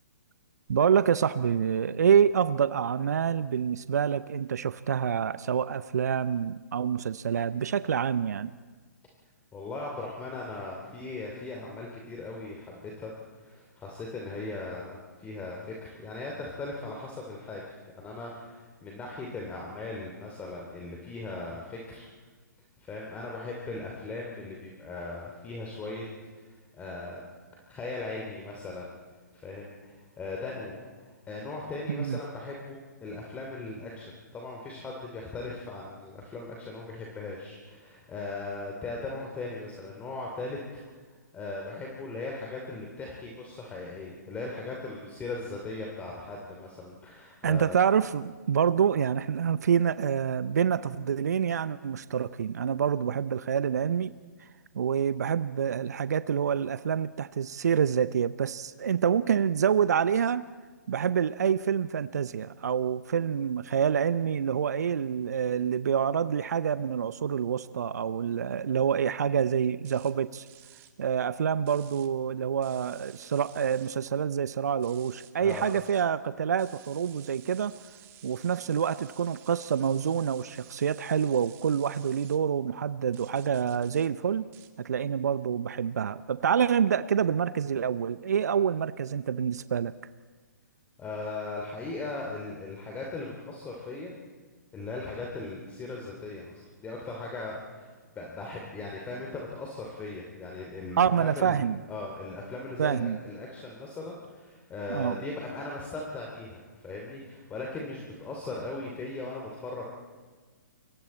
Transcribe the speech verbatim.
بقول لك يا صاحبي، ايه افضل اعمال بالنسبة لك انت شفتها، سواء افلام او مسلسلات بشكل عام يعني؟ والله يا عبد الرحمن، انا في في اعمال كتير قوي حبيتها. حسيت ان هي فيها فكر، يعني هي تختلف على حسب الحاجه. يعني انا من ناحيه الاعمال مثلا اللي فيها فكر، فاهم؟ انا بحب الافلام اللي بيبقى فيها شويه آه خيال علمي مثلا، فاهم؟ آه ده نوع. آه نوع تاني مثلا مم. بحبه الافلام الاكشن. طبعا مفيش حد بيختلف عن الافلام الاكشن هو بيحبهاش. آه ده ده نوع تاني. مثلا نوع تالت أه بحبه اللي هي الحاجات اللي بتحكي قصة حقيقية، اللي هي الحاجات السيرة الذاتية بتاعت حد مثلا. انت أه تعرف، برضو يعني احنا فينا آه، بينا تفضيلين يعني مشتركين. انا برضو بحب الخيال العلمي، وبحب الحاجات اللي هو الافلام اللي تحت السيرة الذاتية، بس انت ممكن تزود عليها. بحب ال- اي فيلم فانتازيا او فيلم خيال علمي، اللي هو ايه ال- اللي بيعرض لي حاجة من العصور الوسطى، او ال- اللي هو ايه حاجة زي ذا هوبيتس. افلام برضو اللي هو صراع، آه، مسلسلات زي صراع العروش، اي اه حاجة فيها قتالات وحروب وزي كده. وفي نفس الوقت تكون القصة موزونة والشخصيات حلوة وكل واحد ليه دوره محدد وحاجة زي الفل. هتلاقيني برضو بحبها. طب تعالى نبدأ كده بالمركز الأول. إيه أول مركز أنت بالنسبة لك؟ آه، الحقيقة ال- الحاجات اللي بتأثر فيا، اللي هي الحاجات السيرة الذاتية مثلا، دي أكتر حاجة ب- بحب. يعني فاهم أنت؟ بتأثر فيا يعني ال- آه، ما أنا الأفلام ال... فاهم. آه الأفلام اللي زي الأك... فاهم. الأكشن مثلا. آه دي آه. بقى أنا بستمتع بيها، فاهمني؟ ولكن مش بتأثر قوي فيا وأنا بتفرج.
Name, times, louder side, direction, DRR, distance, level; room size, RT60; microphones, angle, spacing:
voice 1, 0.7-8.5 31.9-32.2 47.4-54.1 54.7-60.5 60.9-70.5 71.0-77.8 78.2-84.5 84.8-89.9 101.0-101.8 102.8-103.2 104.9-105.2, right 8 dB, 65° right, 15 dB, 0.6 m, -27 dB
voice 2, 9.5-13.1 13.4-22.1 22.8-26.0 26.3-27.2 27.7-28.9 29.3-40.8 41.3-47.8 75.4-75.7 91.0-94.1 94.7-101.6 101.9-109.9, left 3 dB, 15° left, -1 dB, 2.7 m, -38 dB
sound 1, 69.8-70.1 70.5-70.9 71.7-72.1 72.6-74.0 74.8-76.1 76.6-82.4 83.1-84.1 84.5-84.7, right 13 dB, 25° right, 1.4 m, -54 dB
29.5 x 24.0 x 4.3 m, 1.4 s
figure-of-eight pair, 125°, 10 cm